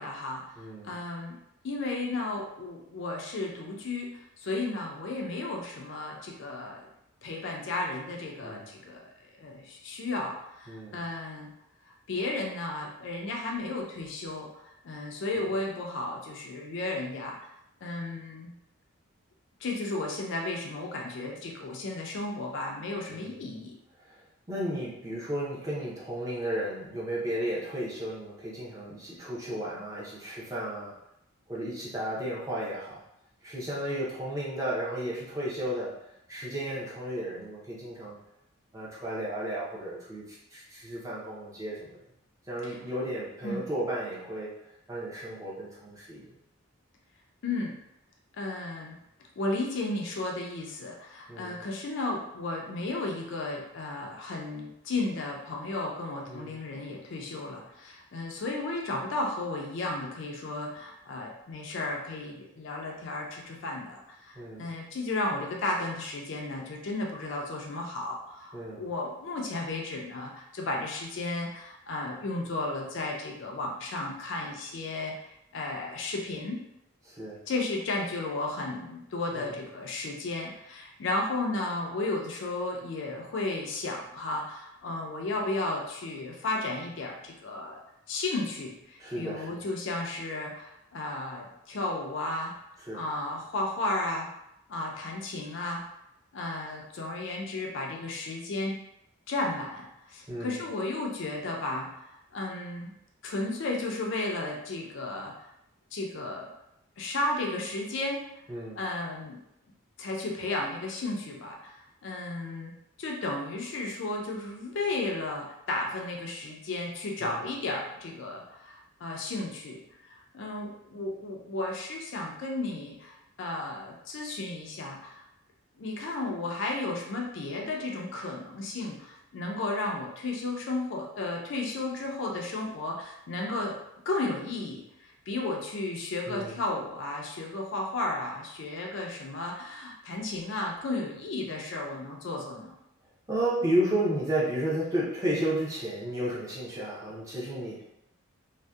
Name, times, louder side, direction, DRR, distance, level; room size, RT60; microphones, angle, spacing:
voice 1, 0.0-1.4 1.6-6.9 7.2-11.5 12.1-17.4 17.8-18.6 19.6-23.8 42.6-42.8 43.4-43.7 47.4-47.8 48.4-49.0 49.4-76.6 77.5-87.8 88.1-92.5 92.9-94.3 94.7-95.8 96.3-98.8 99.3-102.0 102.3-102.9 103.2-105.5 105.9-106.5 107.0-108.2 108.8-109.4 110.0-125.3 125.8-133.8 134.1-142.8, left 2 dB, 60° left, 0 dB, 0.4 m, -34 dB
voice 2, 0.6-1.0 8.4-8.7 10.7-11.0 23.1-23.3 24.0-30.9 31.5-33.0 33.4-35.9 36.3-38.2 38.7-42.0 42.5-44.5 44.9-46.2 51.3-51.6 56.3-56.6 64.4-64.7 68.5-68.9 77.0-77.4 79.3-79.6 89.0-89.7 92.9-93.0 100.3-100.6 108.5-108.8 117.2-117.4 136.3-136.6 143.3-147.8, right 1 dB, 15° right, -7 dB, 0.5 m, -33 dB
2.6 x 2.1 x 2.2 m, 0.82 s
head